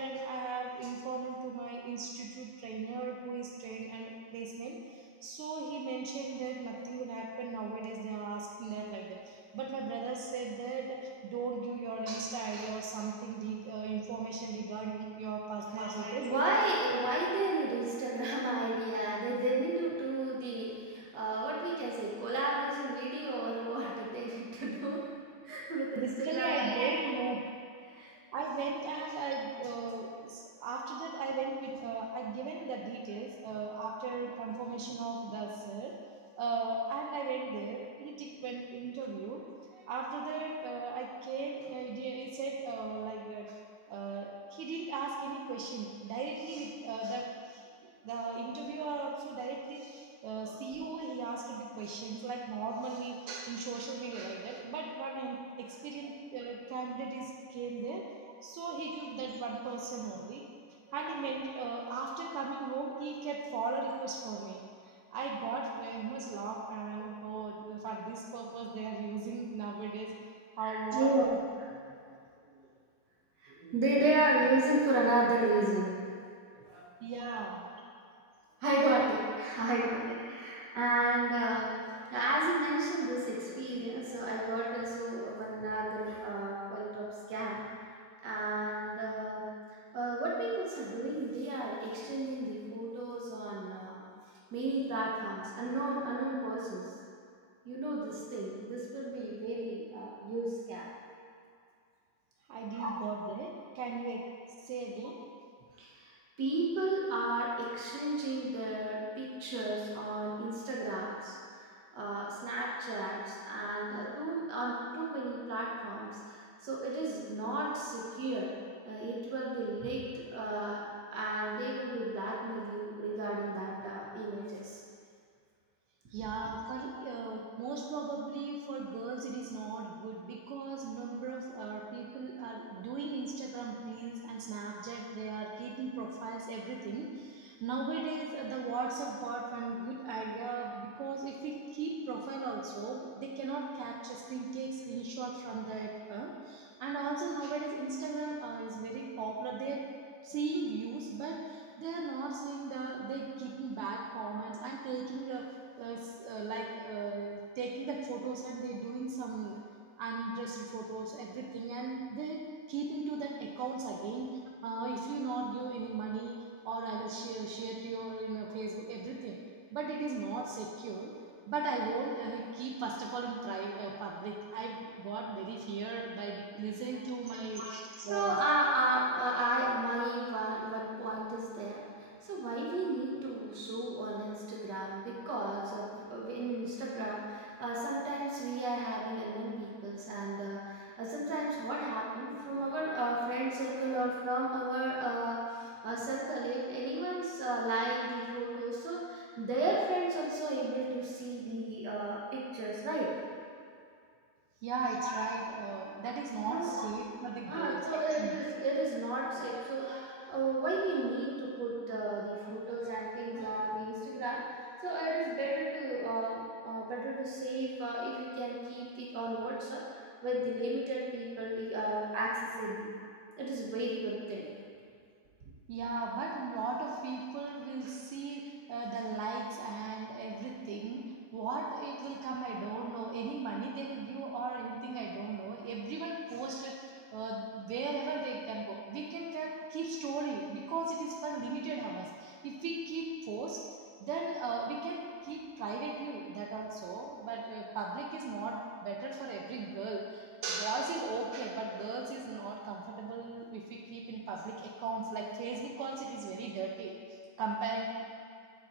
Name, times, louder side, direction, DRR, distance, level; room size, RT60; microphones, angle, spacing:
voice 1, 0.0-16.3 26.0-27.4 28.3-35.9 36.4-39.4 39.7-43.6 43.9-58.0 58.4-60.5 60.9-70.2 70.6-71.1 71.9-72.0 77.0-77.6 102.5-104.2 104.6-105.2 126.1-149.8 150.2-159.6 160.0-162.4 162.7-166.4 166.6-169.4 169.7-178.4 204.6-208.3 225.7-231.0 231.3-243.6 244.0-256.9 257.4-257.9, right 4 dB, 85° right, 0 dB, 1.6 m, -38 dB
voice 2, 15.8-25.0 25.4-27.2 27.9-28.1 50.4-50.6 70.6-71.3 71.6-71.8 72.5-72.7 73.4-76.0 76.5-76.9 77.4-77.5 78.6-87.6 88.2-89.4 89.9-94.0 94.5-96.9 97.6-100.9 102.7-102.9 105.8-120.9 121.1-124.8 177.5-177.8 178.1-203.1 205.0-205.2 206.5-206.8 207.5-219.8 220.2-222.9 223.4-224.4, right 2 dB, 55° right, -3 dB, 1.6 m, -34 dB
8.8 x 4.3 x 4.3 m, 2.3 s
omnidirectional pair, 2.4 m